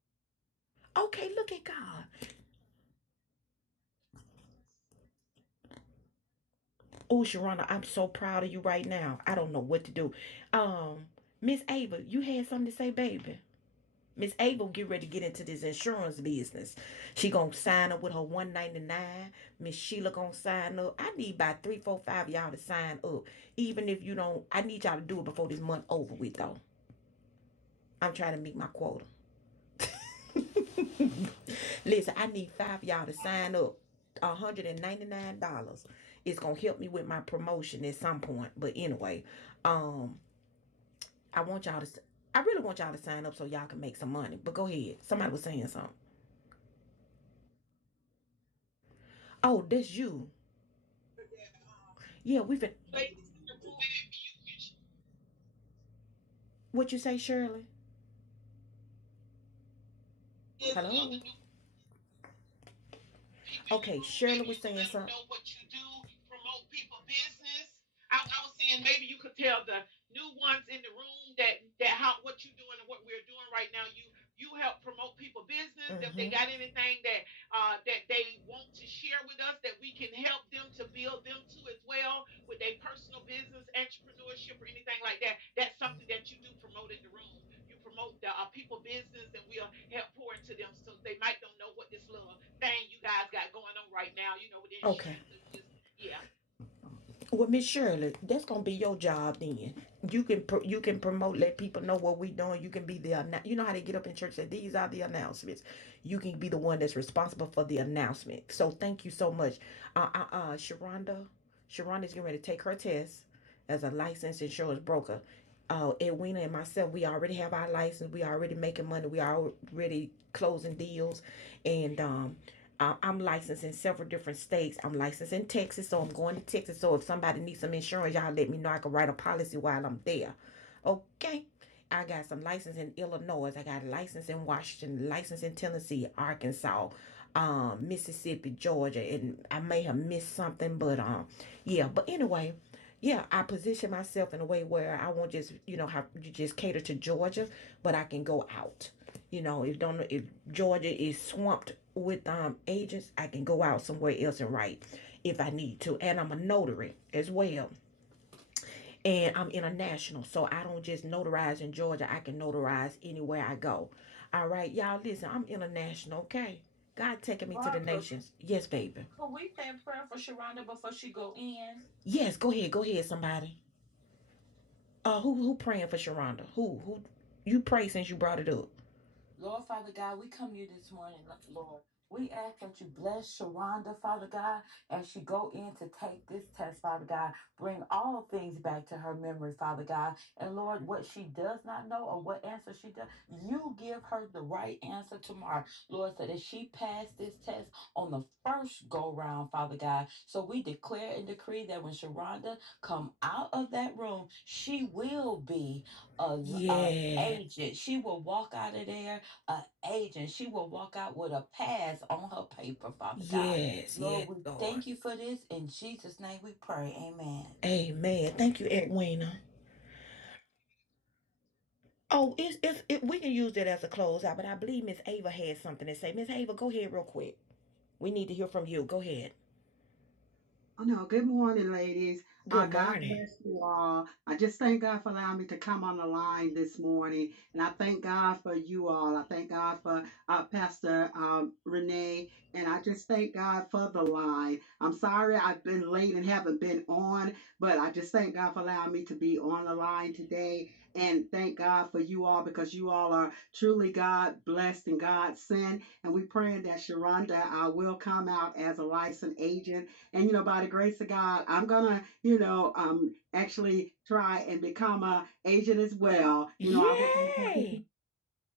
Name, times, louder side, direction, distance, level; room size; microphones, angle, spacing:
voice 1, 0.9-2.0 7.1-11.1 11.4-13.4 14.2-26.6 28.0-29.1 29.8-33.8 34.2-40.1 41.3-41.9 42.3-45.9 49.2-50.3 52.0-53.0 56.7-57.6 60.7-61.2 63.5-65.1 75.9-76.4 94.8-95.2 96.0-96.3 96.8-111.3 111.7-113.2 113.7-115.4 115.7-131.4 131.9-148.9 149.3-157.8 158.6-166.6 167.0-169.1 172.1-173.5 175.0-177.0 177.5-178.7 206.4-207.4 213.2-214.8 217.6-219.4 219.8-220.2 222.1-227.3 228.0-229.3 232.5-233.2 266.6-267.8, left 4 dB, 35° left, 0.4 m, -34 dB
voice 2, 53.5-54.7 60.6-61.1 63.4-63.8 64.0-66.0 66.3-67.6 68.1-69.8 70.1-74.1 74.4-83.9 84.2-87.4 87.8-92.3 92.6-94.8 95.5-95.6 96.0-96.2, right 2 dB, 45° right, 1.1 m, -37 dB
voice 3, 167.5-168.0 169.2-171.8 179.4-181.8 182.1-213.6 214.0-217.5, right 1 dB, 15° right, 1.1 m, -39 dB
voice 4, 230.8-232.2 232.5-242.2 242.5-267.8, right 4 dB, 75° right, 0.5 m, -31 dB
3.1 x 2.3 x 2.9 m
head